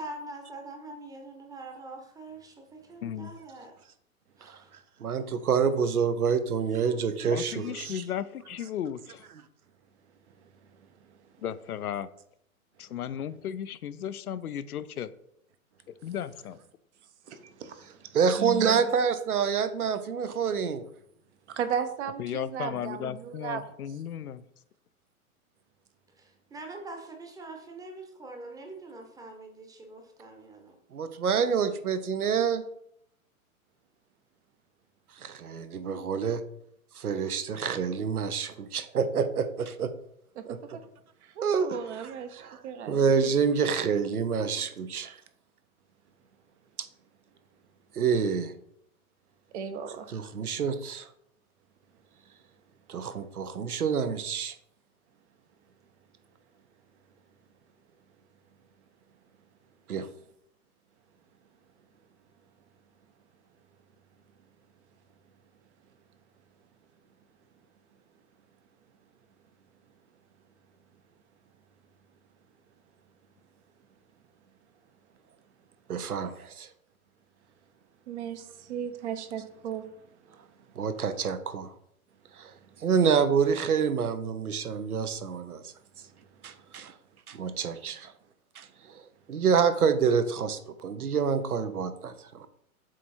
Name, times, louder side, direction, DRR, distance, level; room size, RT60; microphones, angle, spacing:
voice 1, 0.0-3.8 4.4-4.7 6.8-7.5 7.8-8.1 26.1-30.8, right 2 dB, 10° right, 3 dB, 0.9 m, -44 dB
voice 2, 5.0-8.0 18.1-20.8 30.9-32.6 35.2-36.4 37.0-39.9 40.5-40.8 41.4-41.8 42.4-42.6 42.9-45.2 46.8-46.9 47.9-48.5 50.1-51.1 52.9-54.6 59.9-60.1 75.9-76.7 80.8-81.7 82.4-82.5 82.8-85.7 86.4-86.9 87.3-88.1 88.6-89.0 89.3-92.5, right 6 dB, 85° right, 12 dB, 0.8 m, -27 dB
voice 3, 7.3-9.3 11.4-12.1 12.8-15.1 16.0-16.6 22.2-24.4, left 9 dB, 85° left, 15 dB, 0.6 m, -35 dB
voice 4, 17.3-18.8 21.5-23.6 40.4-40.5 40.7-40.8 41.2-43.3 49.5-50.1 78.1-79.9, right 7 dB, 50° right, 9 dB, 0.9 m, -35 dB
7.4 x 3.3 x 4.3 m, 0.74 s
hypercardioid pair, 115°, 43 cm